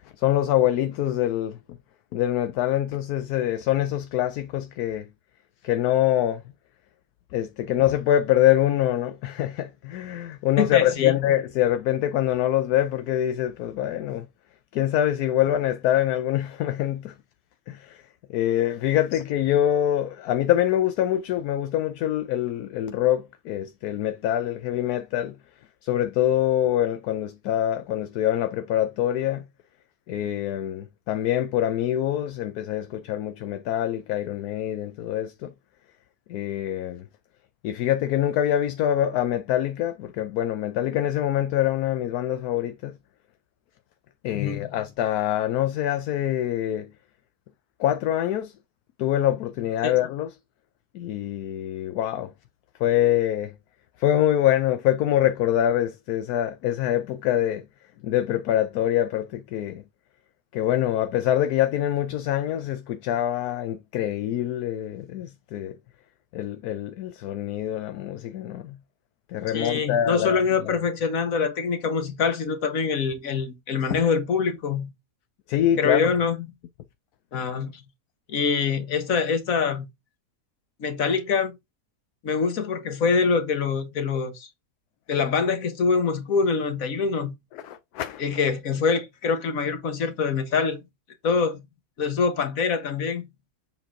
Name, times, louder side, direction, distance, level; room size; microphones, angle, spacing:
voice 1, 0.2-1.8 2.1-5.1 5.6-6.4 7.3-14.3 14.7-17.1 17.7-18.0 18.3-25.4 25.8-29.4 30.1-35.5 36.3-37.1 37.6-42.9 44.2-46.9 47.8-48.5 49.0-50.3 50.9-52.3 52.8-53.5 54.0-57.7 58.0-59.8 60.5-65.8 66.3-68.8 69.3-70.4 75.5-76.1 87.5-88.2, left 12 dB, 75° left, 1.1 m, -25 dB
voice 2, 10.6-11.1 44.3-44.7 49.8-49.9 69.5-74.9 75.8-76.5 77.3-77.8 78.3-79.9 80.8-81.5 82.2-84.5 85.1-87.3 88.2-90.8 91.2-91.6 92.0-93.2, left 5 dB, 60° left, 1.6 m, -24 dB
7.6 x 4.2 x 3.8 m
omnidirectional pair, 1.7 m